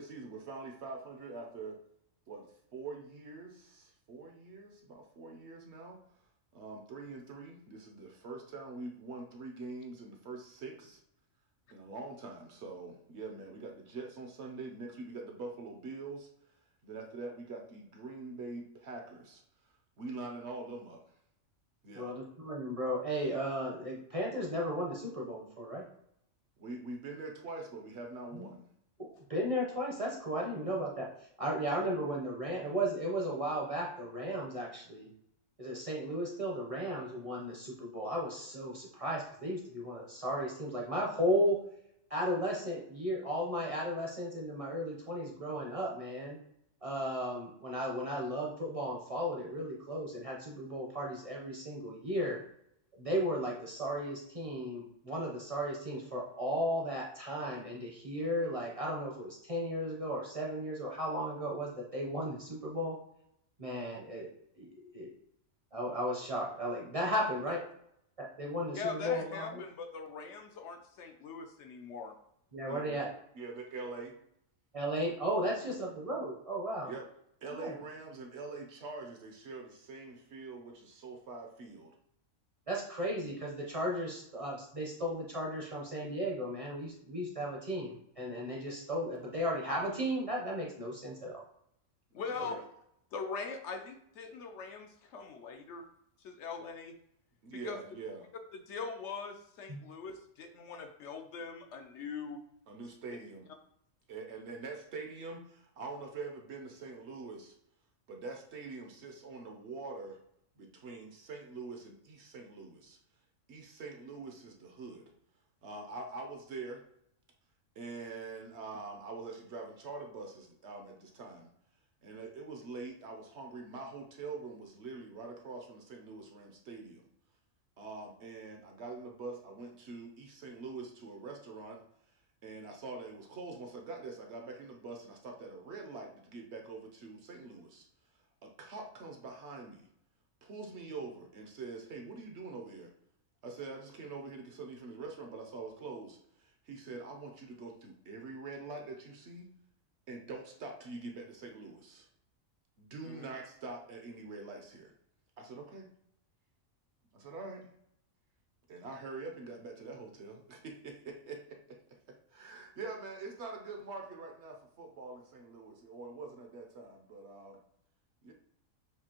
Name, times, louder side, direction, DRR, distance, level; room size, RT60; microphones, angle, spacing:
voice 1, 0.0-1.8 2.3-2.5 2.7-6.0 6.5-11.0 11.7-16.3 16.8-19.4 20.0-21.0 21.8-22.1 26.6-28.6 72.7-73.0 73.3-74.1 76.8-77.1 77.4-81.9 92.2-92.6 97.4-98.3 102.7-103.5 104.1-107.5 108.1-110.2 110.6-113.0 113.5-115.1 115.6-116.8 117.8-121.5 122.0-127.1 127.8-131.8 132.4-137.9 138.4-139.9 140.4-142.9 143.4-149.5 150.1-152.1 152.8-154.9 155.4-155.9 157.1-157.7 158.7-161.8 162.1-167.6 168.2-168.3, right 3 dB, 60° right, 2 dB, 0.9 m, -44 dB
voice 2, 21.9-25.8 28.4-28.5 29.0-31.1 31.4-35.1 35.6-41.6 42.1-46.4 46.8-52.4 53.0-63.0 63.6-65.1 65.7-67.7 68.2-69.6 72.5-73.1 74.7-76.9 77.5-77.7 82.7-91.4 92.4-92.6 99.7-99.8, equal, 35° right, -2 dB, 0.7 m, -35 dB
voice 3, 68.7-72.1 92.1-92.6 93.1-95.8 96.2-96.9 97.5-97.8 98.5-102.4 153.1-153.2, left 5 dB, 70° left, 5 dB, 0.8 m, -42 dB
6.6 x 2.7 x 2.9 m, 0.72 s
omnidirectional pair, 1.4 m